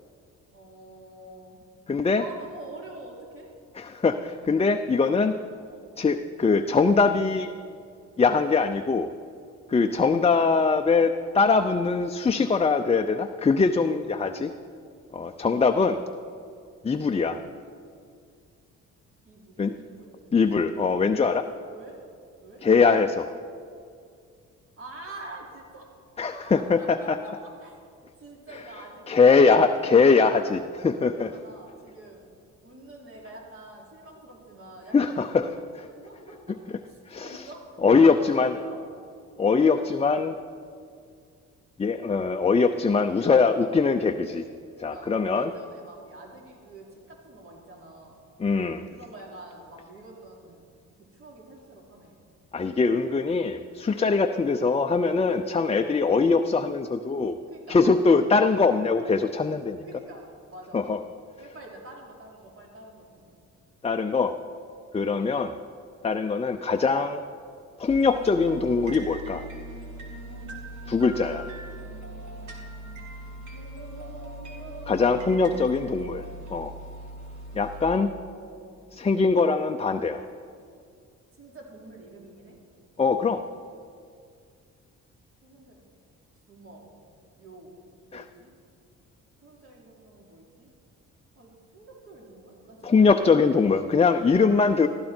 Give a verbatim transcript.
근데 너무 어려워, 어떡해? 근데 이거는 제, 그 정답이 야한 게 아니고 그 정답에 따라붙는 수식어라 그래야 되나? 그게 좀 야하지? 어, 정답은 이불이야. 이불. 웬, 이불. 어, 왠 줄 알아? 왜? 왜? 개야 해서. 아, 진짜. 진짜 이거 아니야. 개야, 개야 하지. 아, 지금 웃는 애가 약간 실망스럽지만 약간 이거? 어이없지만, 어이없지만, 예, 어, 어이없지만 웃어야 웃기는 개그지. 자, 그러면, 예전에 막 아드비 그책 같은 거 막 있잖아. 음, 그런 거 약간 막 읽었던 그 추억이 새록새록하네. 아, 이게 은근히 술자리 같은 데서 하면은 참 애들이 어이없어 하면서도 그러니까 계속 또 다른 거 없냐고 계속 찾는다니까. 그러니까 맞아 맞아. 빨리빨리 나 다른 거 다른 거 빨리 다른 거. 다른 거, 그러면 다른 거는 가장 폭력적인 동물이 뭘까? 두 글자야. 가장 폭력적인 동물. 어. 약간 생긴 거랑은 반대야. 진짜 동물 이름이긴 해? 어, 그럼. 생각해. 주먹, 용, 폭력적인 동물 뭐 있지? 아, 폭력적인 동물? 나 진짜 폭력적인 동물. 그냥 이름만 들,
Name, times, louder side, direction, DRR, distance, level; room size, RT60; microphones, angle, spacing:
voice 1, 0.5-1.6 2.1-3.5 5.5-5.9 9.8-10.1 14.1-14.4 19.2-20.1 21.7-22.0 22.4-22.7 24.8-25.9 26.3-27.8 28.2-29.5 31.3-32.3 32.6-35.5 35.9-36.6 36.9-38.8 39.6-39.9 44.7-48.2 48.9-50.7 51.0-52.2 54.3-54.6 57.5-57.8 59.8-61.0 61.4-63.4 78.2-78.7 81.4-82.6 85.4-85.9 86.5-86.8 87.4-87.7 88.1-88.5 89.4-90.7 91.4-94.0, right 2 dB, 45° right, -2 dB, 3.5 m, -46 dB
voice 2, 1.9-2.2 3.8-5.3 6.0-7.5 8.2-9.1 9.7-14.5 15.1-16.0 16.8-17.4 19.6-19.8 20.3-21.5 22.6-23.3 26.2-27.2 29.1-31.3 34.9-35.5 37.1-37.5 37.8-38.5 39.4-40.3 41.8-44.4 44.8-45.5 48.4-48.8 52.5-57.4 57.7-59.8 60.7-61.0 63.8-64.4 64.9-65.6 66.0-67.2 67.8-69.5 70.9-71.5 74.9-76.2 76.5-76.7 77.5-78.1 79.0-80.2 83.0-83.4 88.1-88.2 92.8-94.9, left 4 dB, 20° left, 6 dB, 0.6 m, -22 dB
sound 1, 67.9-77.8, right 1 dB, 75° right, 3.0 m, -40 dB
16.0 x 14.5 x 4.4 m, 2.2 s
cardioid pair, 90°, 30 cm